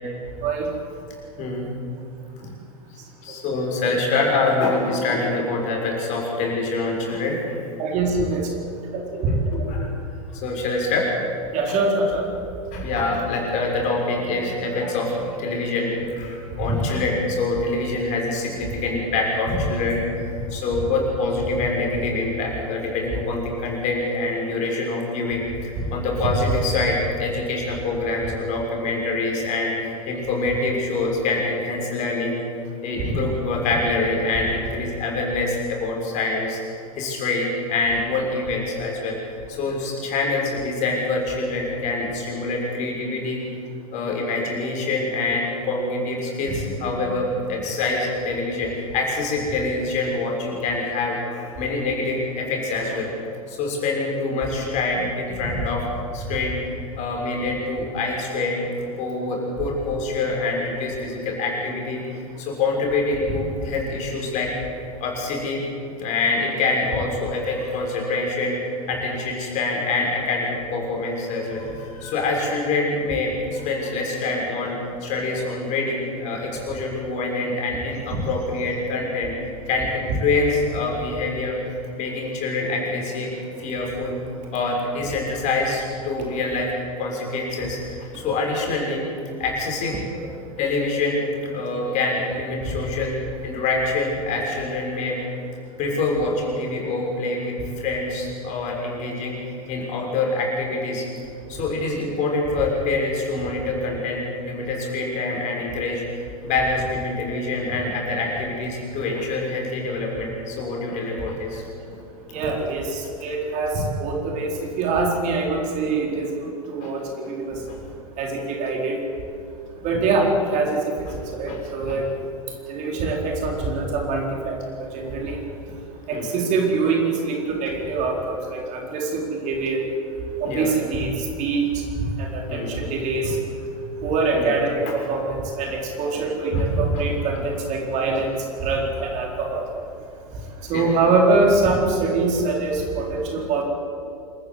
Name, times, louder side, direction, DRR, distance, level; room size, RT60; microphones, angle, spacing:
voice 1, 1.4-1.7 3.2-7.6 9.5-9.9 10.3-11.1 11.7-11.9 12.7-32.4 32.8-36.6 36.9-39.2 39.5-43.4 43.9-53.1 53.5-55.8 56.1-56.6 57.0-64.5 65.0-65.6 66.0-81.6 81.9-83.3 83.6-84.2 84.5-86.7 87.0-89.0 89.4-90.3 90.6-91.2 91.5-95.2 95.8-101.0 101.5-112.0 116.8-116.9 117.7-117.8 119.9-120.0 121.1-121.2 121.5-121.6 121.9-122.0 126.1-126.3 130.4-130.7 132.5-132.7 134.3-134.5 134.8-134.9 136.5-136.6 136.9-137.0 139.5-139.6 140.7-140.9, left 3 dB, 40° left, 0 dB, 6.4 m, -25 dB
voice 2, 7.8-8.4 8.9-9.4 11.5-12.2 17.8-17.9 33.1-33.2 112.3-117.6 118.2-119.0 119.8-122.1 122.7-125.4 126.1-129.8 130.4-131.1 131.4-131.6 132.2-133.4 134.0-138.3 138.6-139.6 140.7-143.6, right 3 dB, 40° right, 1 dB, 4.3 m, -24 dB
26.5 x 14.5 x 8.0 m, 2.5 s
figure-of-eight pair, 90°, 19 cm